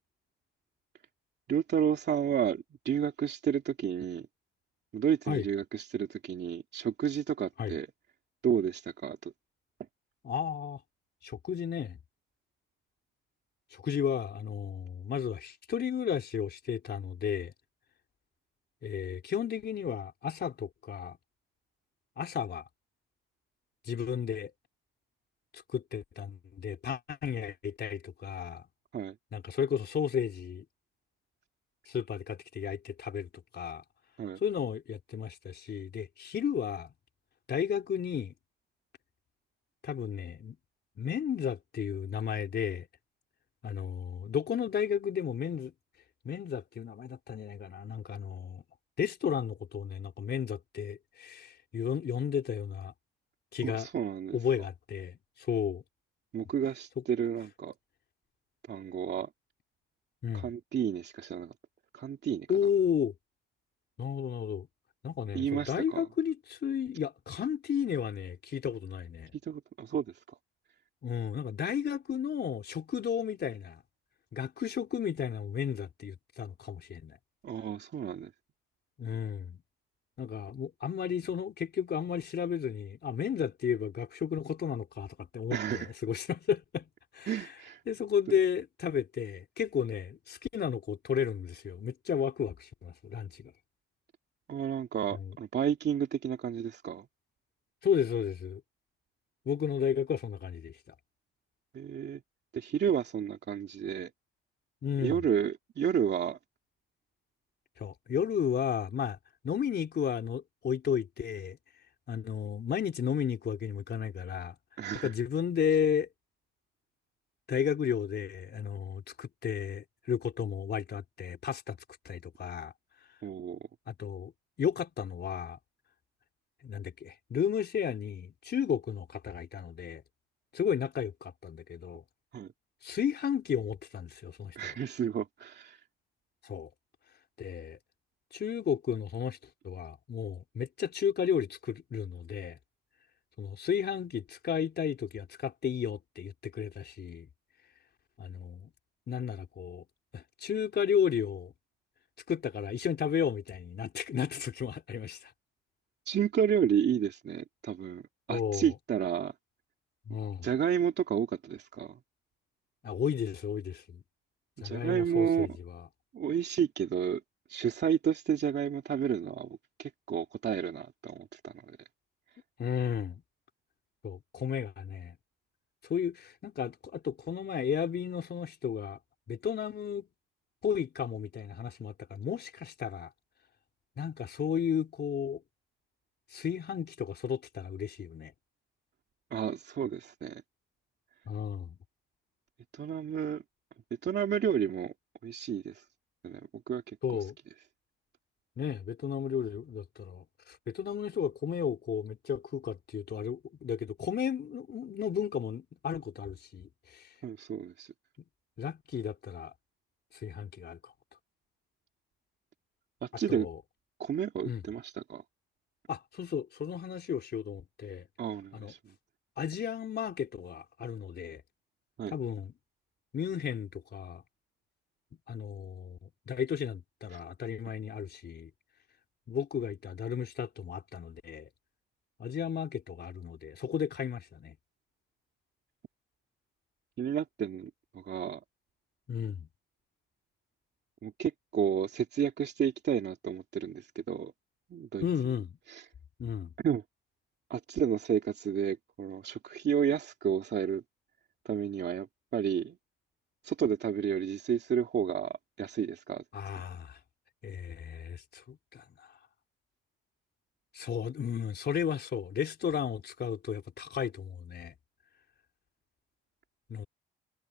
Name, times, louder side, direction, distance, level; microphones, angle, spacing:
voice 1, 1.5-4.3 4.9-7.9 8.4-9.3 28.9-29.1 34.2-34.4 53.6-54.4 56.3-57.7 58.7-59.3 60.3-61.5 61.9-62.5 65.3-66.0 69.4-70.1 77.4-78.3 85.5-85.9 87.3-87.8 88.3-88.4 94.5-97.0 101.7-102.2 102.5-104.1 105.0-106.4 114.8-115.1 123.2-123.6 132.3-132.5 134.6-135.8 156.1-158.0 158.3-159.3 160.4-162.0 164.6-165.6 166.1-167.2 167.5-171.8 189.3-190.4 192.7-193.4 194.0-194.9 195.2-195.8 196.2-196.8 207.2-207.9 213.0-213.5 214.0-215.2 218.2-218.8 222.0-222.1 227.1-227.2 237.0-238.4 241.0-244.3 244.7-245.1 245.7-245.9 246.6-246.8 247.5-250.8 251.4-252.1 252.3-252.8 253.4-256.2, right 8 dB, 55° right, 2.5 m, -31 dB
voice 2, 10.2-10.8 11.2-12.0 13.7-17.5 18.8-21.2 22.2-22.6 23.9-24.5 25.5-28.6 29.3-30.6 31.9-33.8 34.4-36.9 37.5-38.3 39.8-40.6 41.0-42.9 43.6-45.7 46.2-48.6 49.0-52.9 53.5-53.9 54.3-55.8 60.2-60.5 62.5-63.1 64.0-64.7 65.0-69.3 71.0-73.8 74.3-77.2 79.0-79.6 80.2-86.8 87.1-87.5 87.9-93.5 95.2-95.3 97.8-98.6 99.5-100.7 104.8-105.2 107.8-109.2 109.4-111.6 112.1-114.6 115.0-116.1 117.5-121.8 122.0-122.7 123.9-124.3 124.6-125.6 126.6-130.0 130.5-132.0 132.8-134.7 136.4-136.7 137.4-137.8 138.3-139.4 139.6-142.6 143.4-147.3 148.2-148.7 149.1-149.8 150.1-151.5 152.3-155.3 158.3-158.7 160.1-160.5 162.8-164.0 164.6-165.9 172.6-173.2 174.0-175.2 175.9-179.0 179.3-180.1 180.6-183.1 184.0-185.4 186.3-188.3 191.3-191.8 197.0-197.4 198.6-207.1 208.6-209.5 210.2-210.9 213.3-213.6 214.4-214.6 215.9-218.1 218.5-218.7 219.4-221.4 222.1-222.5 223.1-224.2 225.3-228.5 229.3-231.5 232.2-234.5 239.1-239.5 245.0-245.6 246.2-246.5 256.3-257.0 257.4-259.1 260.7-264.7 266.7-266.9, left 8 dB, 55° left, 4.5 m, -33 dB
cardioid pair, 90°, 20 cm